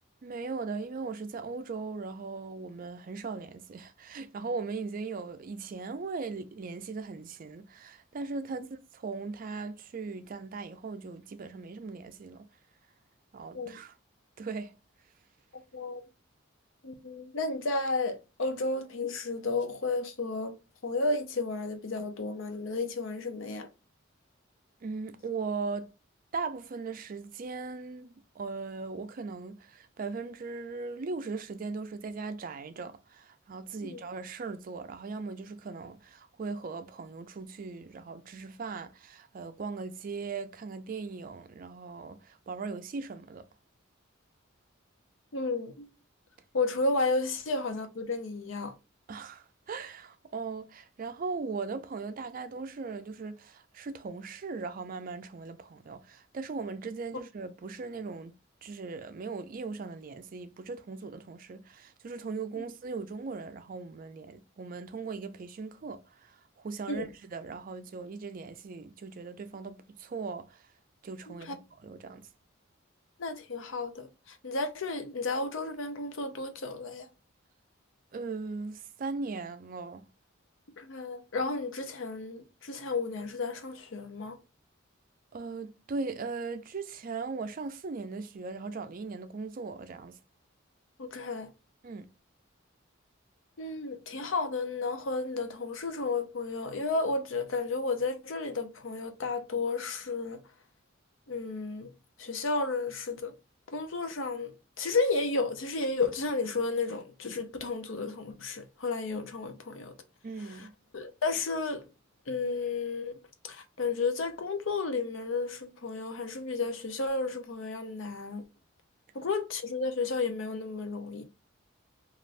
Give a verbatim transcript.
没有的，因为我是在欧洲，然后我们很少联系，然后我们已经有以前会联系的很勤，但是他自从他去加拿大以后，就基本上没什么联系了。然后，嗯，对，我嗯，那你在欧洲平时都会和朋友一起玩的比较多吗？你们都一起玩什么呀？嗯，我大部分的时间，呃，我可能百分之六十的时间都是在家宅着，然后自己找点事儿做，然后要么就是可能会和朋友出去，然后吃吃饭，呃，逛个街，看个电影，然后玩玩游戏什么的。嗯，我除了玩游戏，好像都跟你一样。哦，然后我的朋友大概都是就是是同事，然后慢慢成为了朋友，但是我们之间就是不是那种就是没有业务上的联系，不是同组的同事，就是同一个公司有中国人，然后我们联我们通过一个培训课互相认嗯，识的，然后就一直联系，就觉得对方都不错，就成为了还朋友这样子。那挺好的。你在这你在欧洲这边工作多久了呀？嗯，三年了。嗯，然后你之前之前五年是在上学吗？呃，对，呃，之前我上四年的学，然后找了一年的工作，这样子。OK，嗯，嗯，挺好的，你能和你的同事成为朋友，因为我觉感觉我在这里的朋友大多是，嗯，学校认识的，工作上其实也有，其实也有，就像你说的那种，就是不同组的同事，后来也有成为朋友的。嗯，但是，嗯，感觉在工作里面认识朋友还是比在学校认识朋友要难，不过其实在学校也没有那么容易。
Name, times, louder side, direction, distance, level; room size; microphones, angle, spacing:
voice 1, 0.2-12.5 13.3-13.9 14.4-14.7 24.8-25.9 26.3-43.5 49.1-58.3 58.6-70.7 71.0-72.2 78.1-80.1 85.3-90.2 91.8-92.1 110.2-110.7, right 4 dB, 45° right, 0.4 m, -39 dB
voice 2, 16.8-20.6 20.8-23.7 33.8-34.0 45.3-45.9 46.5-48.7 62.5-62.6 66.9-67.1 71.3-71.6 73.2-77.1 80.8-84.4 91.0-91.5 93.6-100.4 101.3-101.9 102.2-103.3 103.7-104.5 104.8-109.9 110.9-111.9 112.3-113.2 113.4-118.4 119.1-121.2, left 3 dB, 70° left, 0.6 m, -32 dB
2.5 x 2.5 x 3.2 m
head